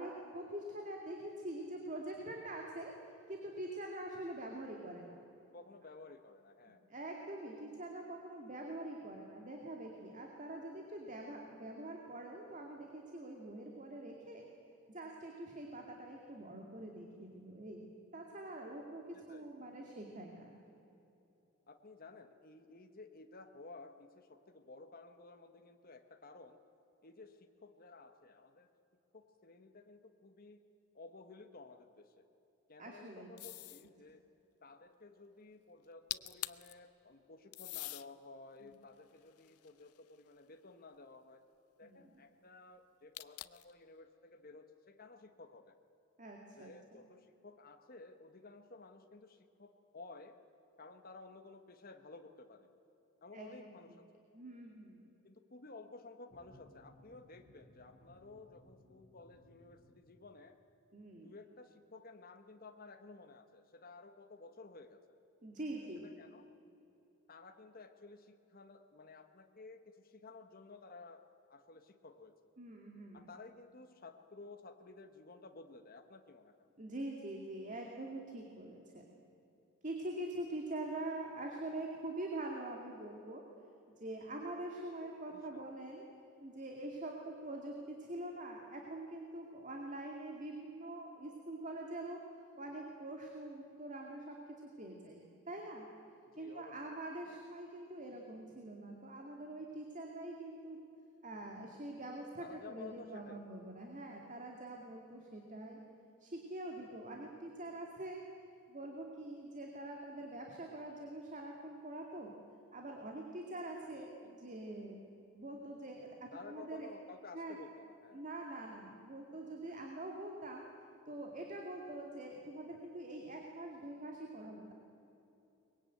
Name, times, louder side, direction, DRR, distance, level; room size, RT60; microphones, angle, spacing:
voice 1, 0.0-2.9 3.3-5.2 6.7-14.4 14.9-17.8 18.1-20.5 32.8-33.3 38.6-38.7 41.8-42.1 46.2-47.0 53.3-53.8 54.3-55.1 60.9-61.3 65.4-66.0 72.6-73.3 76.8-79.1 79.8-83.4 84.0-86.0 86.4-92.2 92.6-94.4 94.8-95.9 96.4-100.8 101.2-105.8 106.2-108.2 108.7-112.3 112.7-116.9 117.3-117.6 118.1-120.6 121.1-124.7, right 1 dB, 35° right, 1 dB, 2.3 m, -45 dB
voice 2, 5.5-6.8 19.1-19.5 21.7-26.6 27.0-28.8 29.1-30.7 30.9-32.2 32.7-34.3 34.6-41.5 41.8-45.8 46.5-50.4 50.8-52.7 53.2-54.1 55.2-60.6 61.2-65.0 66.0-66.5 67.3-72.4 73.1-76.7 85.3-85.8 96.3-97.0 97.2-97.4 102.4-103.4 113.9-114.4 116.3-118.2, left 3 dB, 40° left, 6 dB, 1.2 m, -55 dB
sound 1, 33.4-33.9 35.8-35.9 36.1-36.7 37.5-38.1 38.7-40.2 43.1-43.7, left 16 dB, 85° left, 0.7 m, -44 dB
sound 2, 56.3-60.6, equal, 10° left, 2.7 m, -64 dB
23.5 x 21.5 x 9.2 m, 2.9 s
head